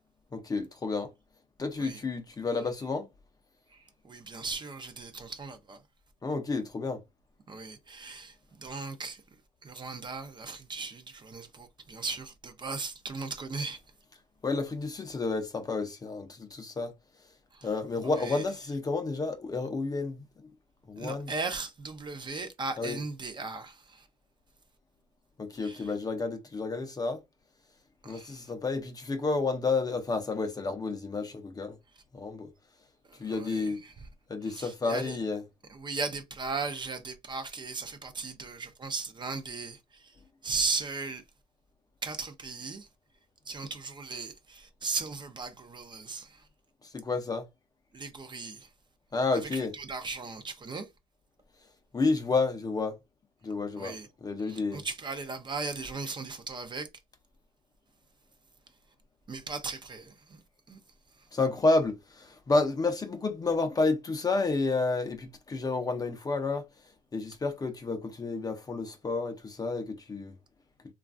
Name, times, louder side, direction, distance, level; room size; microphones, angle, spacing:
voice 1, 0.3-1.1 1.6-3.1 6.2-7.0 14.4-16.9 17.6-20.2 20.9-21.3 22.8-23.0 25.4-27.2 28.1-31.8 32.1-32.5 33.2-33.8 34.3-35.4 46.9-47.4 49.1-49.7 51.9-53.0 53.4-53.9 54.2-54.8 61.3-66.6 67.1-70.3, left 3 dB, 20° left, 0.5 m, -30 dB
voice 2, 3.7-5.8 7.5-9.2 9.6-13.8 17.5-17.7 18.0-18.4 20.9-24.1 25.6-25.9 28.0-28.5 33.1-33.9 34.4-35.2 35.7-40.2 40.4-41.2 42.0-42.9 43.5-46.4 47.9-48.7 49.3-50.9 53.8-54.1 54.4-56.9 59.3-60.4 60.7-60.8, right 4 dB, 25° right, 0.5 m, -37 dB
3.0 x 2.4 x 2.4 m
cardioid pair, 110°, 17 cm